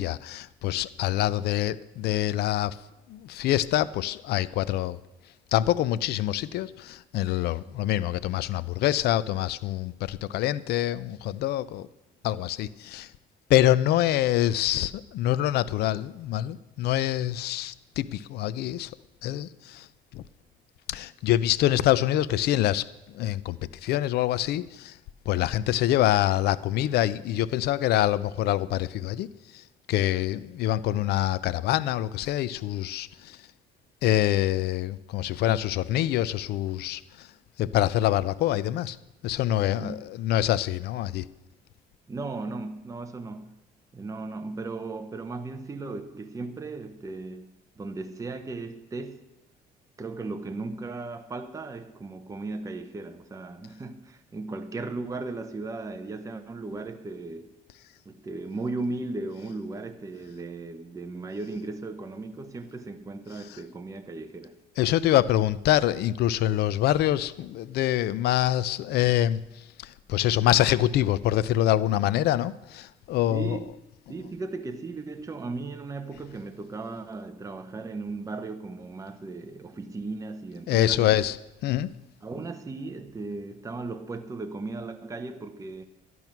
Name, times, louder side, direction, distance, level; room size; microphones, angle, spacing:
voice 1, 0.0-2.8 3.1-5.0 5.5-11.9 12.2-13.1 13.5-18.9 19.2-19.9 20.1-20.2 20.9-22.9 23.1-24.9 25.3-29.3 29.9-33.4 34.0-37.3 37.6-39.0 39.2-41.3 64.8-69.4 70.1-73.6 80.7-81.4 81.6-81.9, left 13 dB, 75° left, 0.5 m, -25 dB
voice 2, 39.8-40.1 42.1-43.6 43.9-47.5 47.8-49.3 50.0-57.5 58.1-64.6 73.3-73.7 74.1-81.2 82.2-85.9, right 3 dB, 20° right, 0.9 m, -36 dB
12.5 x 11.0 x 5.9 m
cardioid pair, 110°, 17 cm